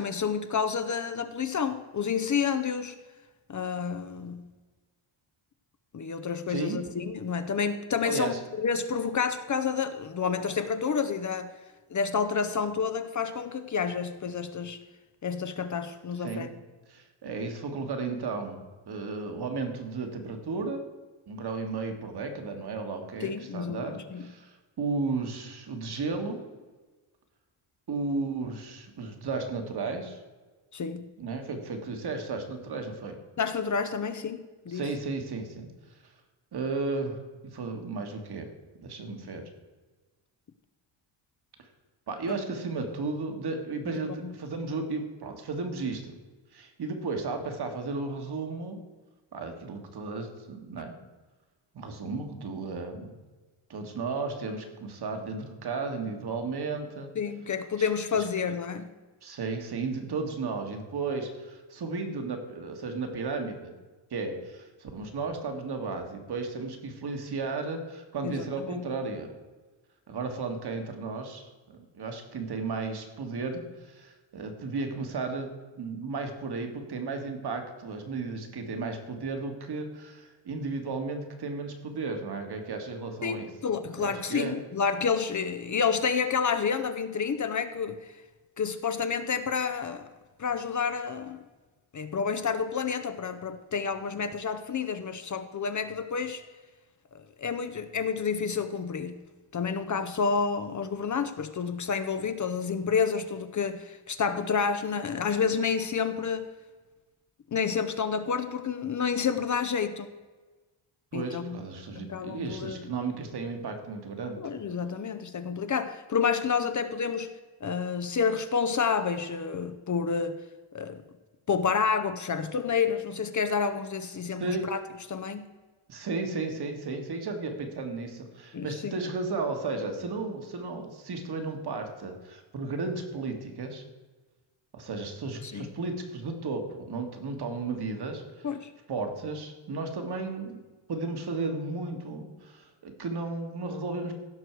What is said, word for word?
também são muito causa da, da poluição. Os incêndios uh, e outras coisas Sim. assim, não é? Também, também são, às vezes, provocados por causa da, do aumento das temperaturas e da, desta alteração toda que faz com que, que haja depois estas, estas catástrofes que nos afetam. É, e se for colocar então uh, o aumento de temperatura, um grau e meio por década, não é? Ou lá o que é Sim, que está a dar. Os, o degelo, os, os desastres naturais. Sim. Não é? Foi o que foi que disseste, desastres naturais, não foi? Desastres naturais também, sim. Disso. Sim, sim, sim, sim. Uh, e foi mais o quê? Deixa-me ver. Pá, eu acho que acima de tudo, de, depois fazemos, pronto, fazemos isto. E depois estava a pensar a fazer o resumo, pá, daquilo que todas, não é? Um resumo que tu, uh, todos nós temos que começar dentro de casa, individualmente. Sim, o que é que podemos fazer, não é? Sim, sim, de todos nós. E depois, subindo, na, ou seja, na pirâmide, que é, somos nós, estamos na base, e depois temos que influenciar quando devia ser ao contrário. Agora, falando cá entre nós, eu acho que quem tem mais poder uh, devia começar mais por aí, porque tem mais impacto as medidas de quem tem mais poder do que individualmente que tem menos poder, não é? O que é que achas em relação sim, a isso? Claro que sim, é. Claro que eles, eles têm aquela agenda vinte trinta, não é? Que, que supostamente é para, para ajudar a, é para o bem-estar do planeta, para, para, tem algumas metas já definidas, mas só que o problema é que depois é muito, é muito difícil cumprir. Também não cabe só aos governantes, pois tudo o que está envolvido, todas as empresas, tudo que, que está por trás, às vezes nem sempre, nem sempre estão de acordo, porque nem sempre dá jeito. Pois, então, as questões económicas têm um impacto muito grande. Pois, exatamente, isto é complicado. Por mais que nós até podemos uh, ser responsáveis uh, por uh, uh, poupar água, puxar as torneiras, não sei se queres dar alguns desses exemplos sim. práticos também. Sim, sim, sim, sim, sim, já tinha pensado nisso. Mas sim. tens razão, ou seja, se, não, se, não, se isto também não parte por grandes políticas, ou seja, se os, se os políticos de topo não, não tomam medidas pois. fortes, nós também podemos fazer muito que não, não resolvemos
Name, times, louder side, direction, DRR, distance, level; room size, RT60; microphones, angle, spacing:
voice 1, 0.0-3.0 3.5-4.5 5.9-11.5 11.9-14.8 15.2-16.5 23.2-24.3 30.7-31.1 33.4-34.9 42.3-42.4 43.9-44.3 57.2-58.9 68.2-68.9 83.2-88.1 88.6-90.1 90.4-91.4 91.9-96.4 97.4-99.2 99.5-106.5 107.5-110.1 111.1-111.7 112.0-112.9 114.4-117.3 117.6-120.4 120.7-121.0 121.5-124.8 125.1-125.5 128.5-128.9 135.4-135.7 138.4-138.7, left 6 dB, 40° left, 10 dB, 0.6 m, -29 dB
voice 2, 6.5-6.8 8.0-8.4 16.2-16.5 16.9-20.8 21.3-26.4 27.9-30.2 31.2-33.2 34.7-35.7 36.5-37.2 37.4-38.5 38.8-39.4 42.1-46.1 46.5-48.8 49.3-50.9 51.7-53.2 53.7-57.1 57.8-57.9 59.2-63.7 64.1-69.4 70.1-83.5 84.0-84.6 111.1-114.4 124.4-124.6 125.9-133.8 134.7-138.5 138.9-140.6 140.9-144.1, right 3 dB, 50° right, 5 dB, 1.8 m, -34 dB
16.0 x 6.4 x 4.6 m, 1.3 s
wide cardioid pair, 140°, 49 cm